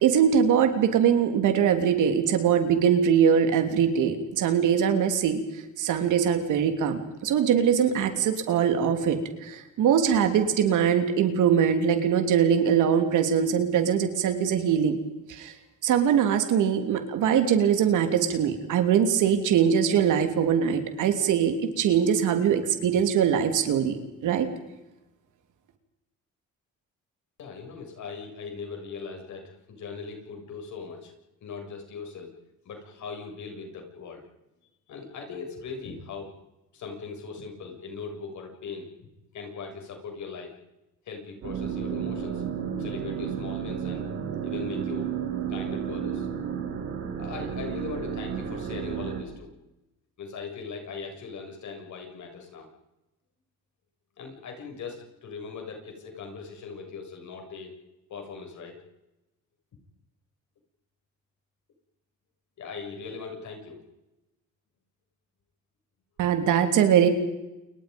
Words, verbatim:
isn't about becoming better every day. It's about begin real every day. Some days are messy, some days are very calm. So journalism accepts all of it. Most habits demand improvement, like you know, journaling alone presence, and presence itself is a healing. Someone asked me "M- why journalism matters to me. I wouldn't say it changes your life overnight. I say it changes how you experience your life slowly, right? Yeah, you know, means I, I never realized that journaling could do so much, not just yourself, but how you deal with the world. And I think it's crazy how something so simple, a notebook or a pen, can quietly support your life, help you process your emotions, celebrate your small wins, and even make you kinder to others. I, I really want to thank you for sharing all of this too. Means I feel like I actually understand why it matters now. And I think just to remember that it's a conversation with yourself, not a performance, right? Yeah, I really want to thank you. Uh, that's a very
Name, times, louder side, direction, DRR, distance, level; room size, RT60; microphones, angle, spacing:
voice 1, 0.0-5.4 5.8-15.0 15.3-15.5 15.8-24.0 24.2-24.5 66.2-67.1, right 8 dB, 85° right, 7 dB, 3.1 m, -22 dB
voice 2, 27.4-31.1 31.4-32.3 32.6-34.2 34.9-36.3 36.7-38.9 39.3-40.5 41.1-42.4 42.8-44.1 44.4-45.1 45.5-46.3 47.2-49.5 50.2-52.7 54.2-57.7 58.1-58.8 62.6-63.8, left 5 dB, 70° left, 3 dB, 7.2 m, -39 dB
sound 1, 41.4-49.2, right 8 dB, 65° right, 6.8 m, -32 dB
28.5 x 23.0 x 5.4 m, 0.97 s
cardioid pair, 90°, 30 cm